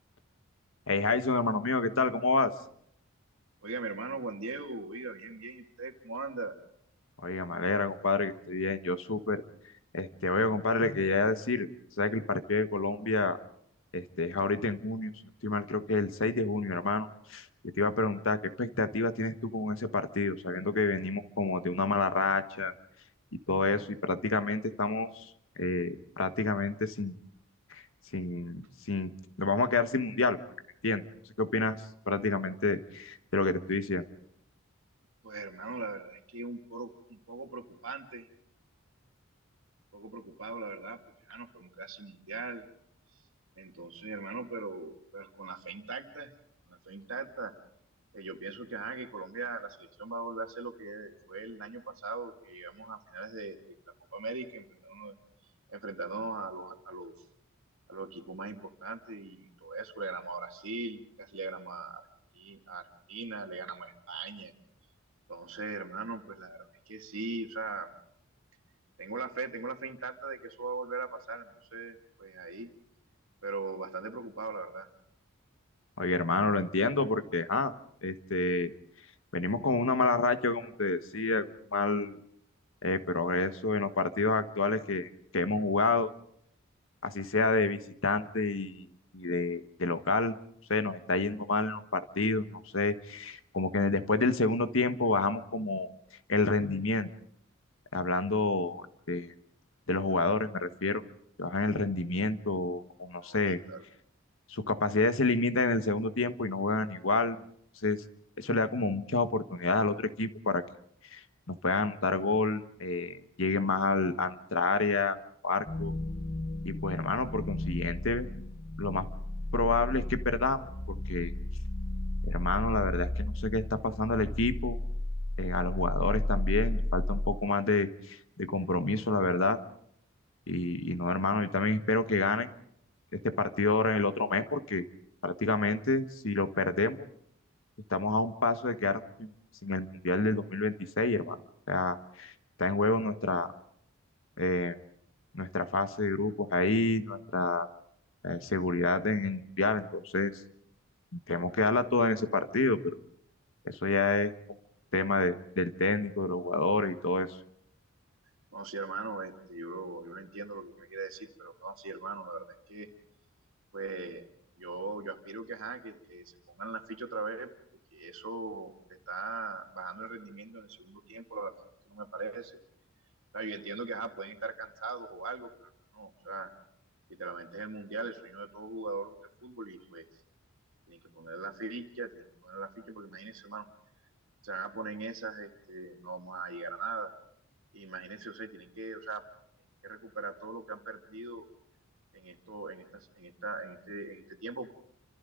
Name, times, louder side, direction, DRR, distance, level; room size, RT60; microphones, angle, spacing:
voice 1, 0.9-2.5 7.2-9.4 9.9-11.7 12.0-13.4 13.9-15.1 15.4-22.7 23.5-25.3 25.6-27.2 27.7-27.8 28.1-30.4 30.8-31.0 31.4-31.8 32.1-34.0 76.0-77.7 78.0-78.7 79.3-82.2 82.8-86.1 87.0-88.9 89.1-90.4 90.7-95.9 96.3-97.1 97.9-99.3 99.9-101.0 101.4-103.6 104.5-107.4 107.8-108.0 108.4-110.6 111.1-115.2 115.4-115.9 116.6-118.3 118.8-119.1 119.5-121.3 122.2-124.8 125.4-129.6 130.5-132.5 133.1-134.8 135.2-137.1 137.9-139.3 139.6-141.4 141.7-142.3 142.6-143.5 144.4-144.8 145.3-147.7 148.2-150.4 151.3-153.0 153.6-154.3 154.9-157.4, left 3 dB, 75° left, 11 dB, 1.4 m, -29 dB
voice 2, 3.6-6.6 35.2-38.3 39.9-41.0 41.3-42.7 43.6-46.3 46.7-47.5 48.1-53.6 54.1-55.1 55.7-57.1 57.9-62.1 62.3-64.5 65.3-67.9 69.0-72.7 73.4-74.9 103.2-103.8 158.5-162.9 163.7-164.3 164.6-167.5 167.9-171.5 171.9-172.6 173.3-176.5 177.1-179.1 179.4-180.1 180.9-183.7 184.4-187.1 187.7-189.2 189.8-191.4 192.1-194.7, right 3 dB, 85° right, 5 dB, 2.5 m, -40 dB
sound 1, 115.7-127.3, left 1 dB, 30° left, 0.8 m, -33 dB
30.0 x 26.0 x 3.9 m, 0.68 s
head